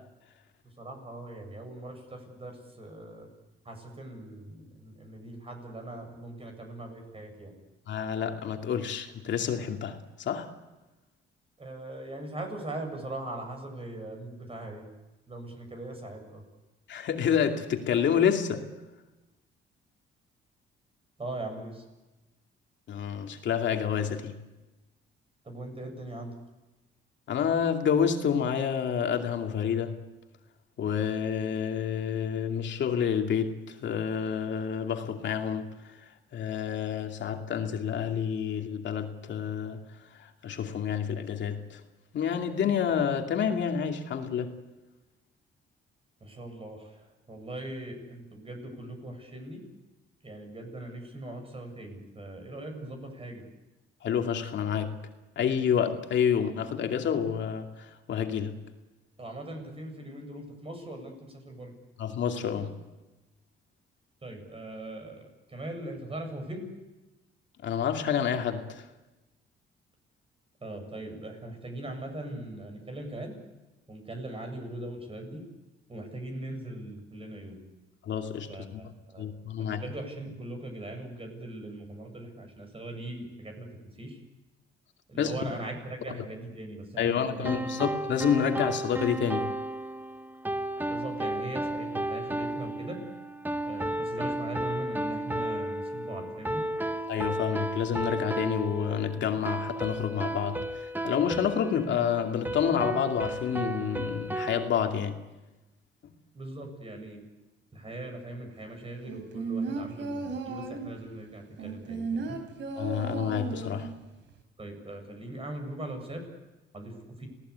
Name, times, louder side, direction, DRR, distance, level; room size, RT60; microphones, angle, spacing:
voice 1, 0.8-3.3 3.6-7.5 11.6-14.9 15.3-16.4 21.2-21.8 25.4-26.3 46.2-49.6 50.2-53.4 59.2-61.7 64.2-66.6 70.6-73.3 73.9-75.4 75.9-77.6 78.5-79.3 79.7-84.2 85.1-87.5 90.9-93.0 93.6-96.6 106.3-107.2 107.7-112.4 114.6-116.2 116.7-117.3, right 1 dB, 30° right, 4 dB, 7.4 m, -40 dB
voice 2, 7.9-10.5 16.9-18.6 22.9-24.3 27.3-30.0 30.8-35.7 36.3-39.8 40.2-41.8 42.1-44.5 54.0-55.0 55.4-57.7 58.1-58.5 62.0-62.7 67.6-68.8 78.0-78.8 79.2-79.8 85.2-85.3 87.0-89.5 97.1-105.2 112.8-113.9, left 8 dB, 65° left, 4 dB, 2.5 m, -28 dB
sound 1, 87.4-104.7, right 1 dB, 10° right, 1.2 m, -33 dB
sound 2, 109.1-111.0 111.6-114.0 114.3-114.4, right 4 dB, 70° right, 4.2 m, -34 dB
27.5 x 18.0 x 8.3 m, 1.1 s
cardioid pair, 90°, 20 cm